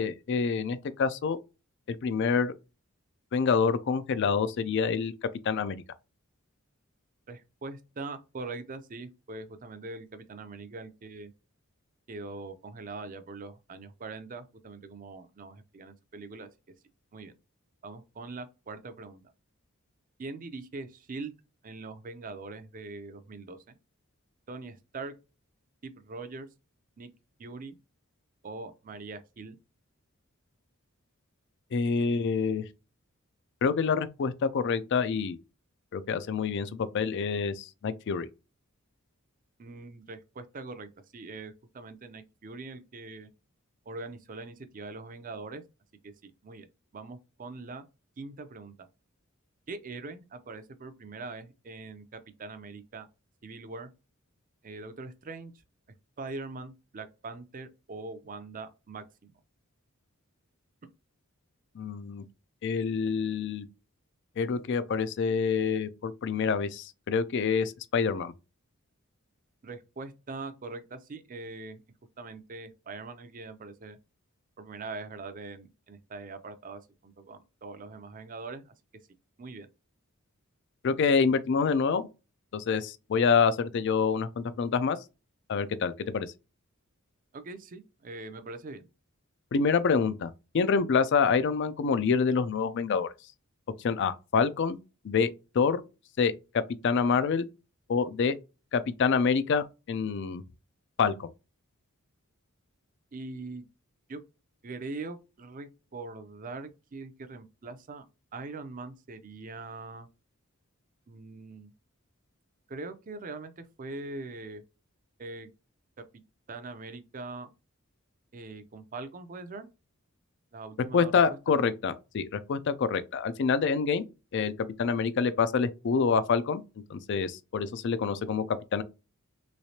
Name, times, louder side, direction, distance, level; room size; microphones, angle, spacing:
voice 1, 0.0-1.4 1.9-2.5 3.3-5.1 5.4-5.8 31.7-32.6 33.6-35.4 35.9-38.3 61.8-62.2 62.6-63.7 64.4-68.3 80.8-82.1 82.5-85.0 85.5-86.3 89.5-93.1 93.8-94.8 95.0-95.8 96.2-96.3 96.8-97.5 97.9-98.3 98.7-100.4 101.0-101.3 120.9-124.0 124.3-126.6 126.9-128.8, left 5 dB, 55° left, 0.4 m, -27 dB
voice 2, 7.3-11.3 12.1-16.5 17.1-17.3 17.8-19.2 20.2-21.3 21.6-23.8 24.5-25.1 25.8-26.5 27.0-27.1 27.4-27.8 28.4-29.6 39.6-43.3 43.9-45.6 46.0-47.9 48.2-48.7 49.7-53.1 53.4-53.9 54.6-55.5 56.2-59.3 69.6-71.8 72.2-74.0 74.6-78.7 79.4-79.7 87.3-88.9 103.1-103.7 104.1-104.2 104.6-108.0 108.3-110.1 111.1-111.7 112.7-114.6 115.2-115.5 116.5-117.5 118.3-119.7 120.5-121.6, right 3 dB, 40° right, 0.5 m, -42 dB
3.2 x 3.1 x 2.7 m
head